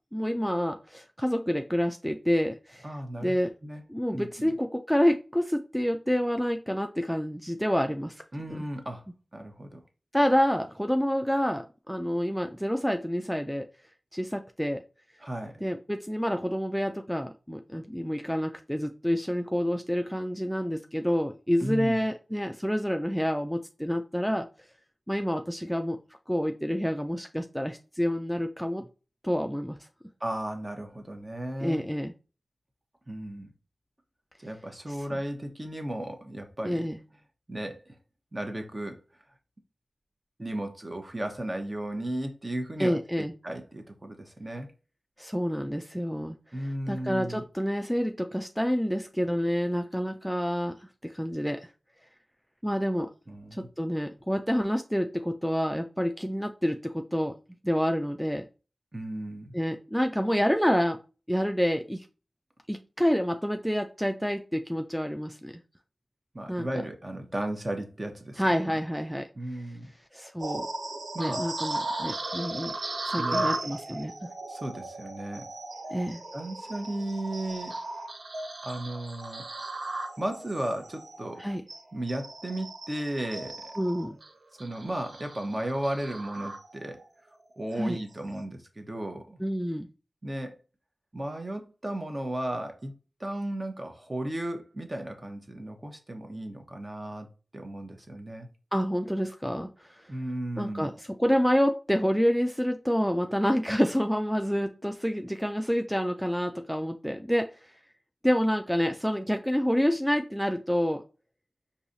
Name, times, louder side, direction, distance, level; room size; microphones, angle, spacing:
voice 1, 0.1-2.9 3.2-3.5 3.9-8.2 8.5-8.6 10.1-13.7 14.1-14.8 15.6-24.5 25.1-26.0 26.3-28.9 29.2-29.9 31.6-32.1 34.9-35.0 36.6-37.0 42.8-43.3 45.2-51.7 52.6-53.1 53.5-57.3 57.6-58.5 59.5-61.0 61.3-62.1 62.7-65.6 66.5-66.7 68.4-69.3 70.1-70.7 71.2-72.7 73.0-74.3 75.9-76.2 81.4-81.6 83.8-84.2 87.8-88.0 89.4-89.9 98.7-100.1 100.6-107.7 108.2-111.0, equal, ahead, 0.3 m, -28 dB
voice 2, 2.8-3.3 3.6-3.8 4.1-4.3 8.3-9.0 9.3-9.8 15.2-15.6 21.6-22.0 30.2-31.8 33.1-33.5 34.4-36.9 37.5-37.9 38.3-39.0 40.4-44.7 46.5-47.4 53.3-53.7 58.9-59.5 66.3-68.4 69.4-69.9 71.1-71.4 73.2-73.5 74.5-75.5 76.3-77.8 78.6-79.5 80.2-81.4 81.9-83.7 84.6-87.0 87.6-89.4 90.2-90.6 91.1-92.9 93.2-98.5 100.1-100.9, right 1 dB, 35° right, 0.9 m, -35 dB
sound 1, 70.4-87.1 87.5-87.7 88.3-88.4, right 2 dB, 75° right, 0.6 m, -36 dB
4.7 x 2.7 x 2.7 m
wide cardioid pair, 60°, 0 cm